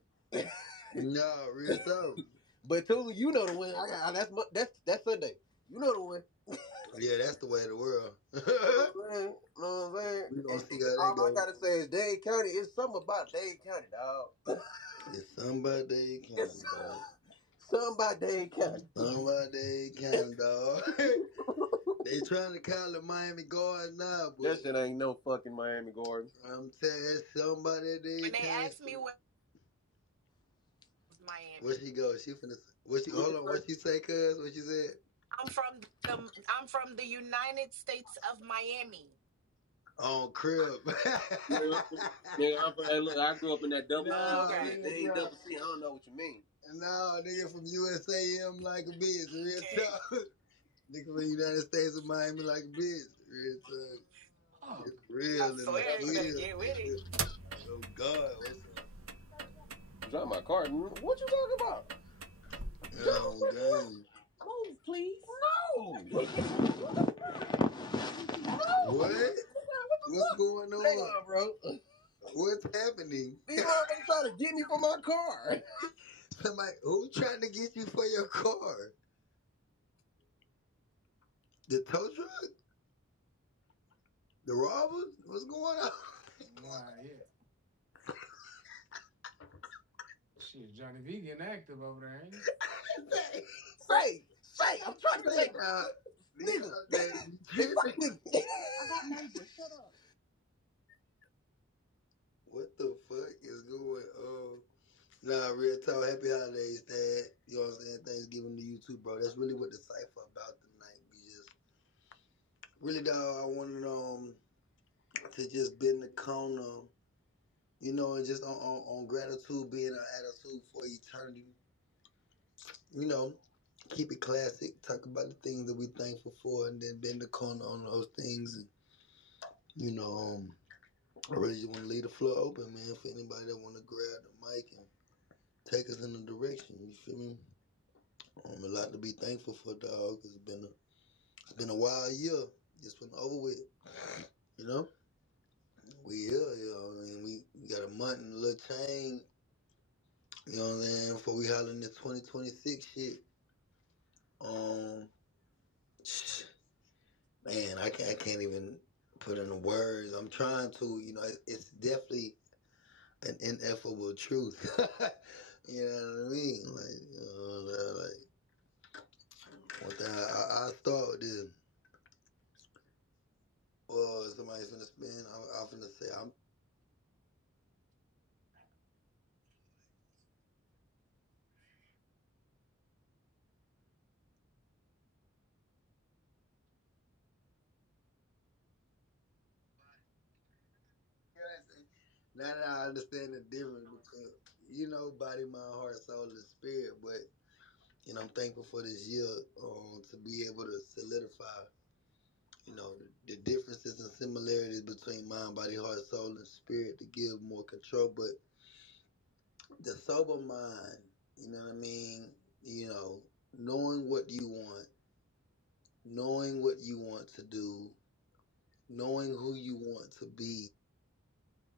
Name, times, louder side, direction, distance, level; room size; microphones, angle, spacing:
voice 1, 0.3-1.0 1.7-1.9 2.6-5.3 5.7-6.2 6.5-6.9 8.8-15.2 16.4-17.1 17.7-18.8 20.1-20.2 21.2-21.3 21.6-22.0 24.4-26.3 33.1-33.6 36.1-36.2 40.6-40.7 41.5-41.8 42.4-46.4 55.8-56.0 57.2-57.4 59.3-59.5 60.1-61.8 62.9-63.9 64.4-69.3 69.7-70.4 70.8-71.8 72.2-72.3 73.5-75.9 93.9-94.1 94.5-95.5 95.8-95.9 96.4-97.2 97.6-99.9, left 2 dB, 20° left, 0.6 m, -34 dB
voice 2, 0.9-2.3 6.8-8.9 10.3-11.4 15.0-17.0 19.0-21.2 22.0-24.6 26.4-29.0 31.6-32.6 32.9-35.0 40.0-43.4 43.9-45.3 46.6-50.3 50.9-54.0 54.8-57.0 57.4-58.8 62.9-64.0 64.4-64.5 68.8-69.4 70.1-71.1 72.2-74.3 76.0-78.9 81.7-82.5 84.4-86.8 88.0-89.1 89.4-90.1 92.3-94.0 95.2-95.9 96.4-97.9 102.5-104.6 105.2-111.5 112.8-114.4 115.1-116.9 117.8-121.5 122.6-123.4 123.9-128.7 129.4-130.6 131.2-134.9 135.7-137.5 138.4-140.7 141.5-144.3 144.6-144.9 145.8-149.3 150.3-153.2 154.4-155.1 156.0-156.5 157.4-158.8 159.2-162.3 162.9-168.2 168.9-169.0 169.4-171.5 173.9-176.3 191.4-191.8 192.3-194.4 194.6-197.3 197.6-197.7 198.1-201.7 202.7-208.4 208.6-209.0 209.7-211.1 211.4-212.3 212.6-213.3 213.5-214.9 216.0-217.9 218.9-220.7, left 5 dB, 60° left, 0.7 m, -37 dB
voice 3, 18.6-19.2 54.6-54.9 86.4-87.3 90.4-92.5 178.5-178.6 181.7-181.8 189.8-190.0 193.8-194.0 202.7-202.8, right 2 dB, 40° right, 1.0 m, -48 dB
voice 4, 28.2-29.2 31.2-31.7 35.3-39.1 44.1-44.8 49.6-49.9 54.1-54.3 55.4-56.9 57.6-57.7, right 7 dB, 65° right, 0.4 m, -37 dB
sound 1, 56.2-63.3, right 3 dB, 90° right, 1.0 m, -44 dB
3.7 x 2.6 x 3.7 m
head